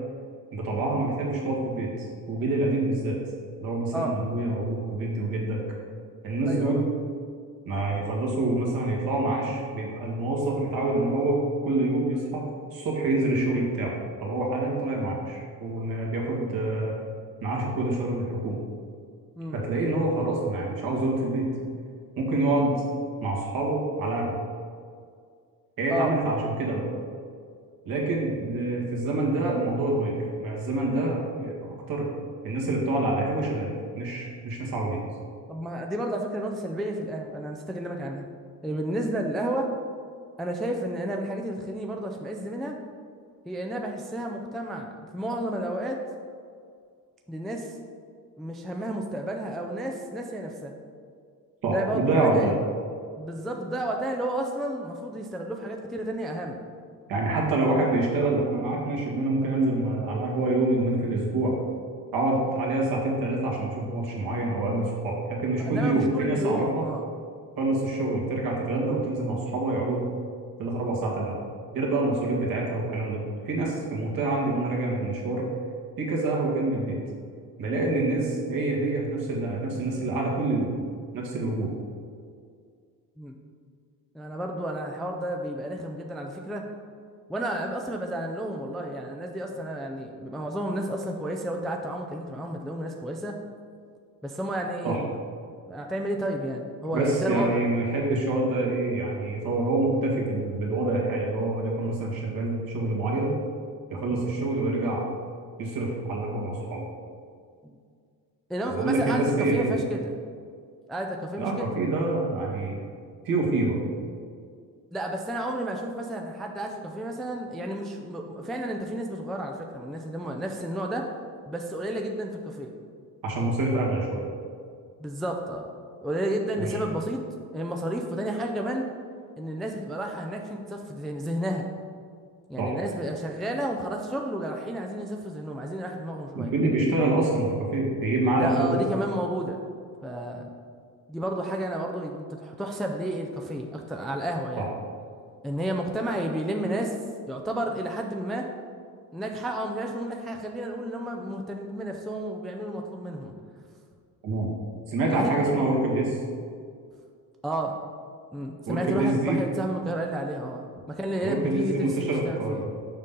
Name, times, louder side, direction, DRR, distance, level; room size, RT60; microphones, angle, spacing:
voice 1, 0.5-3.2 3.6-5.6 6.2-6.9 7.7-12.4 12.7-13.9 14.2-16.9 17.4-18.6 19.5-21.5 22.2-22.8 23.2-24.4 25.8-26.8 27.9-32.1 32.4-33.7 34.0-35.0 51.6-52.5 57.1-61.6 62.1-66.9 67.6-70.0 70.6-71.4 71.7-73.2 73.5-75.5 76.0-77.0 77.6-80.7 81.1-81.7 94.8-95.0 96.9-103.4 103.9-105.0 105.6-106.8 108.7-109.8 111.4-112.8 113.3-113.8 123.2-124.2 126.6-126.8 132.6-132.8 136.4-138.8 144.6-144.7 154.2-154.5 154.9-156.2 158.7-159.4 161.2-162.5, right 2 dB, 65° right, -3 dB, 1.8 m, -26 dB
voice 2, 6.5-6.8 19.4-19.6 25.9-26.1 35.5-38.3 38.6-39.7 40.4-42.8 43.5-46.0 47.3-47.8 48.4-50.7 51.7-52.5 53.2-56.6 65.6-67.0 83.2-83.4 84.1-86.6 87.3-93.4 94.2-95.2 95.7-97.6 108.5-110.2 110.9-111.7 114.9-121.1 121.5-122.7 125.0-125.7 126.0-127.2 127.5-128.9 129.4-131.6 132.5-136.5 138.3-139.6 140.0-140.5 141.1-144.7 145.4-147.0 147.3-148.5 149.1-153.3 155.1-155.6 157.4-157.7 158.3-162.7, right 1 dB, ahead, 1 dB, 0.3 m, -31 dB
6.5 x 5.5 x 3.7 m, 2.1 s
cardioid pair, 140°, 37 cm